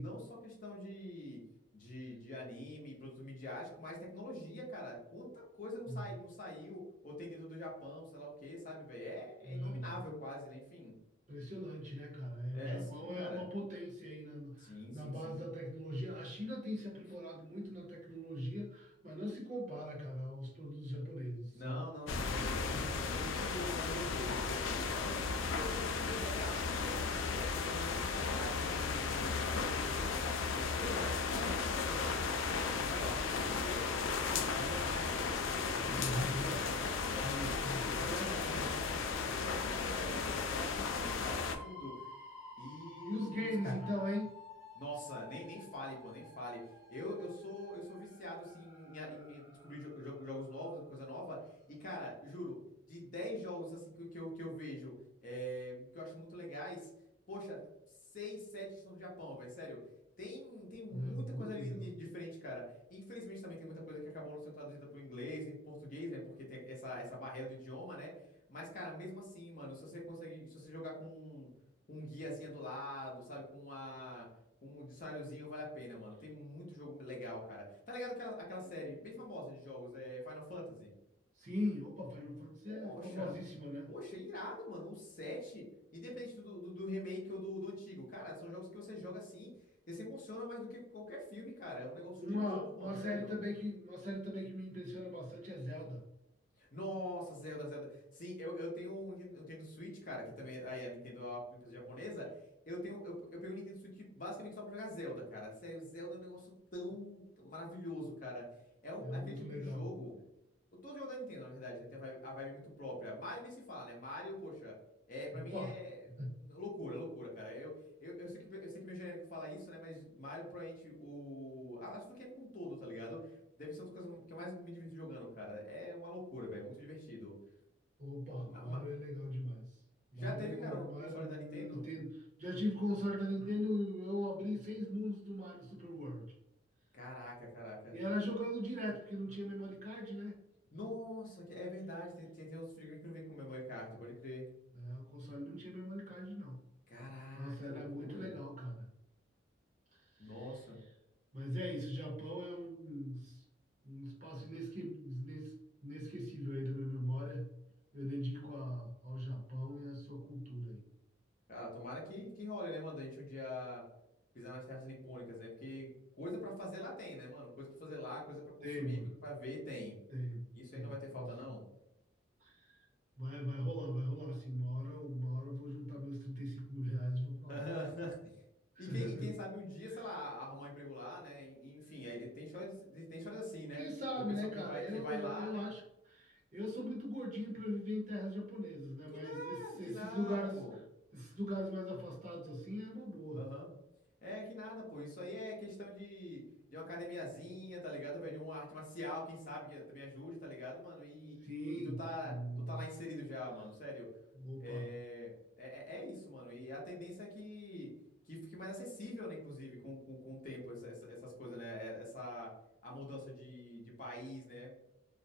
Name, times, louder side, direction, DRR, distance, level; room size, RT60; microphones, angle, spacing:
voice 1, 0.0-1.4 1.7-10.9 12.5-13.4 14.6-15.4 21.5-25.1 25.5-32.0 32.4-33.8 34.1-38.8 39.4-41.9 42.6-43.7 44.7-46.6 46.9-52.6 52.9-54.9 55.2-56.9 57.3-57.6 58.1-59.8 60.2-62.6 62.9-68.1 68.5-71.5 71.9-74.3 74.6-80.9 82.7-83.3 83.9-85.6 85.9-89.5 89.9-93.3 96.6-102.3 102.7-108.5 108.8-110.1 110.8-114.7 115.1-116.0 116.4-117.7 118.0-127.3 128.5-128.8 130.1-131.8 136.9-137.9 140.7-144.5 146.9-148.3 150.2-150.8 161.5-163.8 164.3-168.4 168.8-169.9 170.5-171.6 177.5-178.2 178.8-183.8 184.5-185.7 189.1-190.7 193.3-193.7 194.2-196.4 196.7-201.4 202.0-202.3 202.7-204.1 204.6-207.9 208.2-212.5 212.8-214.8, left 1 dB, 45° left, -2 dB, 0.7 m, -45 dB
voice 2, 9.4-10.0 11.3-21.9 35.9-36.6 37.2-38.8 43.0-44.3 60.9-61.8 81.4-83.9 92.2-96.0 109.0-109.9 115.3-115.8 116.2-116.3 128.0-129.8 130.1-136.2 137.9-140.4 144.7-146.6 147.3-148.9 149.9-150.6 151.3-153.4 153.8-155.5 155.8-157.5 157.9-160.8 168.6-169.1 170.1-171.5 172.4-172.8 173.2-177.6 178.7-179.3 179.9-180.1 183.7-190.6 191.1-193.4 201.4-202.9 204.4-204.9, equal, 40° right, -3 dB, 0.7 m, -40 dB
sound 1, 22.1-41.6, left 4 dB, 80° left, 0.3 m, -35 dB
sound 2, 40.9-50.9 51.7-51.8 52.0-52.1, left 4 dB, 5° right, 0.6 m, -53 dB
2.4 x 2.1 x 2.6 m, 0.84 s
head